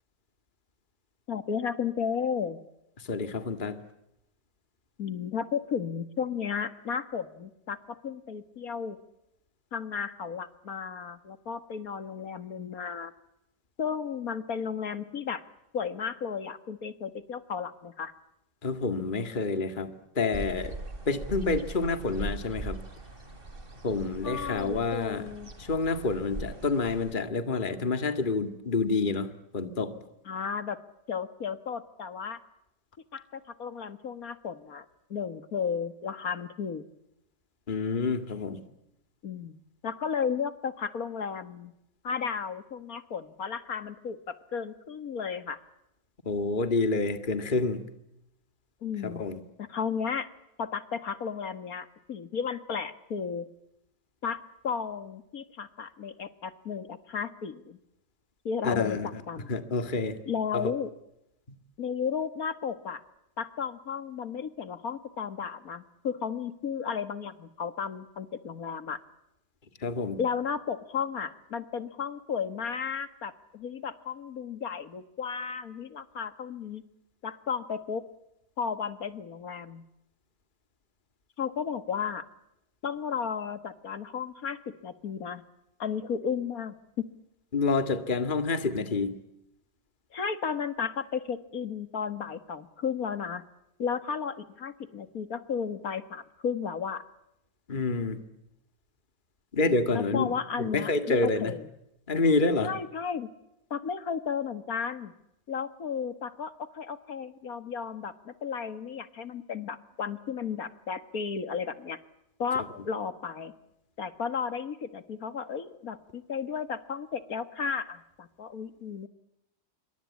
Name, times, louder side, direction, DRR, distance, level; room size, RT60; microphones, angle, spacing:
voice 1, 1.3-2.6 5.0-9.0 9.7-13.1 13.8-15.4 15.7-18.1 24.2-25.5 30.3-30.8 31.1-32.4 33.1-36.8 39.2-39.6 39.8-41.7 42.0-45.6 48.8-49.2 49.6-50.3 50.6-53.5 54.2-57.8 58.4-59.5 60.3-60.9 61.8-63.0 63.4-69.0 70.2-76.8 77.2-78.0 78.6-79.8 81.4-82.3 82.8-85.4 85.8-86.7 90.1-93.4 93.8-97.0 99.9-101.6 102.6-103.3 103.7-105.1 105.5-112.0 112.4-113.5 114.0-119.1, left 6 dB, 55° left, 12 dB, 2.0 m, -34 dB
voice 2, 3.0-3.8 18.6-20.8 21.1-22.8 23.8-25.3 25.6-29.9 37.7-38.6 46.2-47.8 49.0-49.4 58.6-59.1 59.5-60.2 60.5-60.7 69.8-70.2 87.5-89.2 97.7-98.2 99.5-100.3 100.6-101.5 102.1-102.7 112.7-112.8, left 3 dB, 30° left, 9 dB, 2.1 m, -28 dB
sound 1, 20.3-27.1, right 2 dB, 30° right, 3.2 m, -40 dB
27.0 x 24.5 x 8.5 m, 0.84 s
omnidirectional pair, 1.9 m